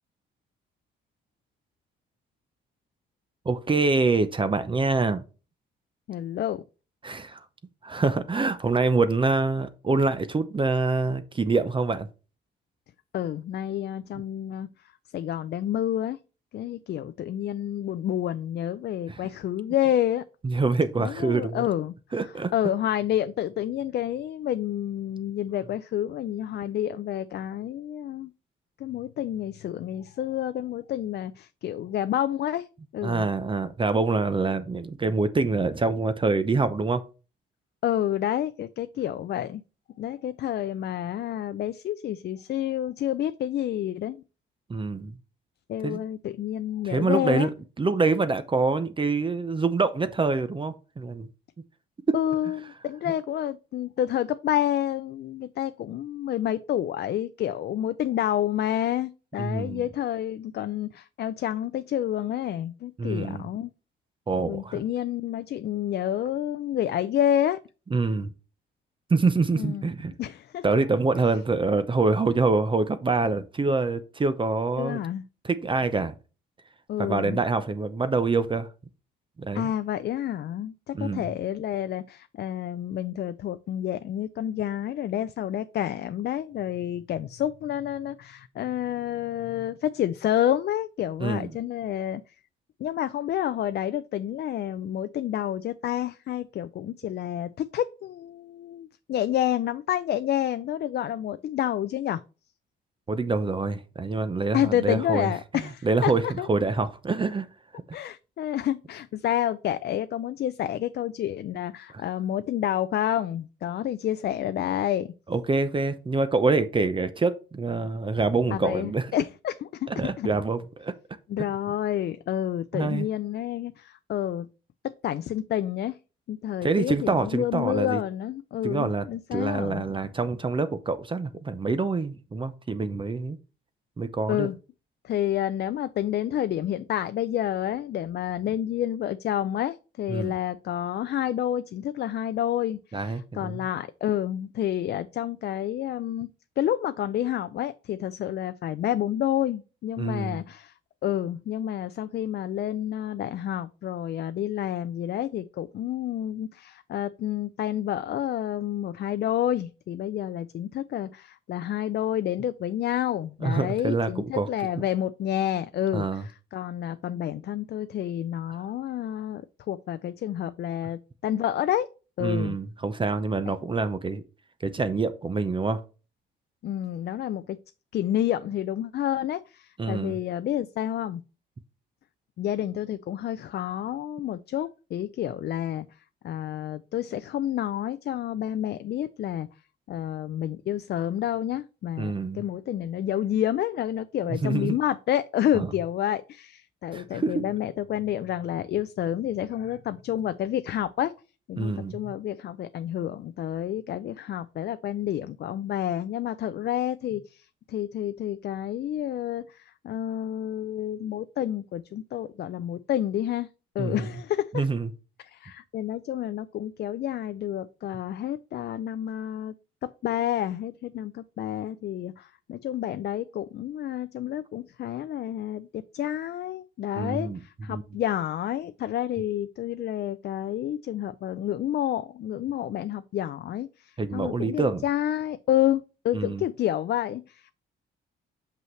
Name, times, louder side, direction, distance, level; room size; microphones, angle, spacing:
voice 1, 3.5-5.2 7.0-7.5 7.8-12.1 19.1-19.2 20.4-21.6 22.1-22.5 33.0-37.0 44.7-45.2 45.8-46.0 46.8-47.5 47.8-51.3 59.4-59.9 63.0-63.5 64.3-64.8 67.9-68.3 69.1-70.1 70.6-75.0 75.4-76.1 77.0-78.7 79.4-79.7 80.9-81.2 91.2-91.5 103.1-106.2 106.5-107.5 111.9-112.0 115.3-119.1 119.9-120.9 122.7-123.1 126.6-128.0 128.6-129.0 129.3-133.4 134.0-134.5 140.1-140.3 142.9-143.6 150.0-150.4 163.4-164.5 164.8-164.9 165.9-166.2 168.5-168.6 172.2-174.2 174.6-175.8 179.8-180.2 192.0-192.4 194.4-194.8 195.5-195.7 196.9-197.4 201.6-202.1 213.8-214.1 214.5-214.9 227.0-227.4 227.7-227.8 234.0-234.8 236.1-236.4, right 3 dB, 25° right, 0.7 m, -26 dB
voice 2, 6.1-6.6 13.1-14.7 15.1-16.2 16.5-20.2 21.0-21.9 22.5-28.3 28.8-32.7 32.9-33.3 37.8-39.6 40.0-44.2 45.7-47.5 52.1-63.7 64.5-67.6 69.6-69.8 70.2-70.8 74.8-75.2 76.9-77.4 79.5-92.2 92.8-102.2 104.5-106.5 107.9-115.1 118.5-120.3 121.3-124.5 125.0-126.0 126.3-129.9 134.3-134.6 135.0-146.3 146.6-150.7 151.0-169.4 169.7-171.9 172.2-172.6 176.6-177.6 177.9-181.2 182.4-185.9 186.2-189.5 189.9-201.1 201.5-213.5 213.8-214.7 215.2-219.5 220.0-237.5, left 11 dB, 55° left, 0.4 m, -29 dB
6.1 x 5.5 x 3.2 m
cardioid pair, 90°, 20 cm